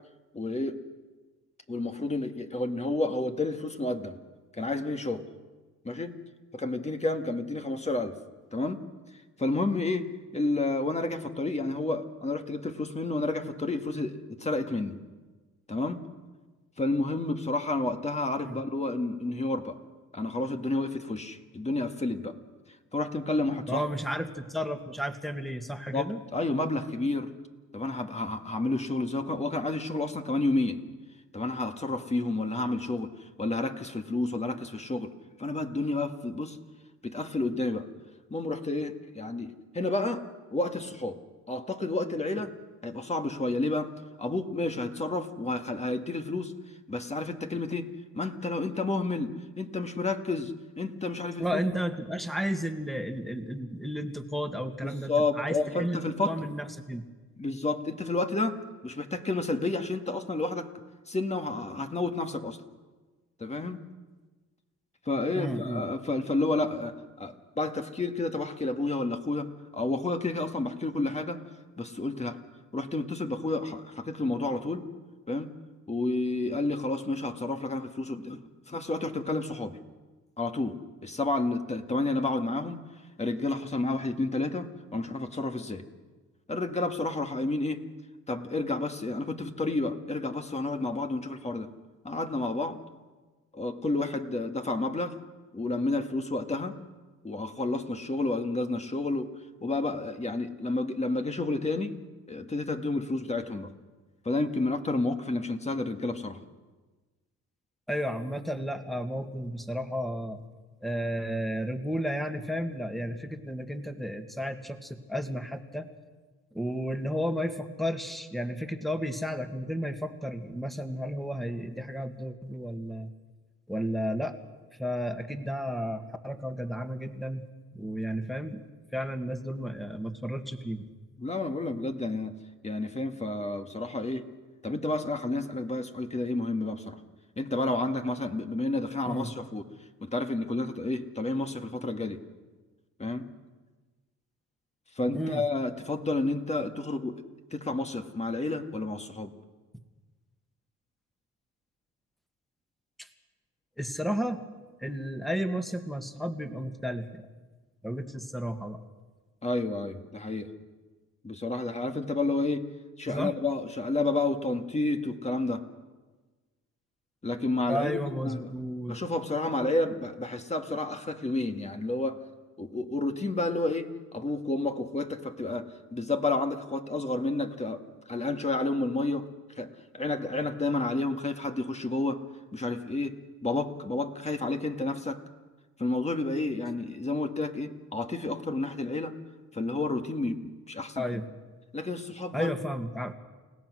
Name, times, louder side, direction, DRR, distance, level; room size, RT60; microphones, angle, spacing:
voice 1, 0.3-0.8 1.7-4.2 4.6-5.2 5.8-6.2 6.5-8.2 8.5-8.8 9.4-10.1 10.3-15.0 15.7-16.0 16.8-19.8 20.1-22.3 22.9-23.9 25.9-27.3 27.7-30.9 31.3-35.1 35.4-36.6 37.0-37.9 38.3-40.2 40.5-41.2 41.5-42.5 42.8-43.9 44.2-46.5 46.9-47.9 48.1-51.6 54.8-56.5 57.4-60.7 61.1-62.6 63.4-63.8 65.1-71.4 71.8-72.4 72.7-74.9 75.3-75.5 75.9-78.4 78.7-79.8 80.4-80.8 81.0-82.8 83.2-85.8 86.5-87.8 88.3-91.7 92.0-92.8 93.5-95.2 95.5-96.7 97.2-99.3 99.6-102.0 102.3-103.7 104.3-106.4 131.2-132.3 132.6-134.2 134.6-137.0 137.4-139.6 140.0-142.2 143.0-143.3 145.0-147.2 147.5-149.3 159.4-160.5 161.2-162.7 163.0-165.6 167.2-168.5 168.9-172.2 172.6-177.8 178.1-179.3 179.6-182.2 182.5-185.2 185.8-189.1 189.5-191.1 191.7-192.6, left 2 dB, 20° left, 6 dB, 1.8 m, -30 dB
voice 2, 23.7-26.2 51.4-57.0 65.3-65.8 107.9-110.4 110.8-115.9 116.5-123.1 123.7-124.4 124.8-127.5 127.7-128.6 128.9-130.9 139.1-139.3 145.1-145.4 153.0-153.1 153.8-154.4 154.8-157.2 157.8-158.8 163.1-163.3 167.7-169.0 191.0-191.3 192.3-193.2, equal, ahead, 6 dB, 2.0 m, -33 dB
29.5 x 17.5 x 6.3 m, 1.3 s
cardioid pair, 90°, 30 cm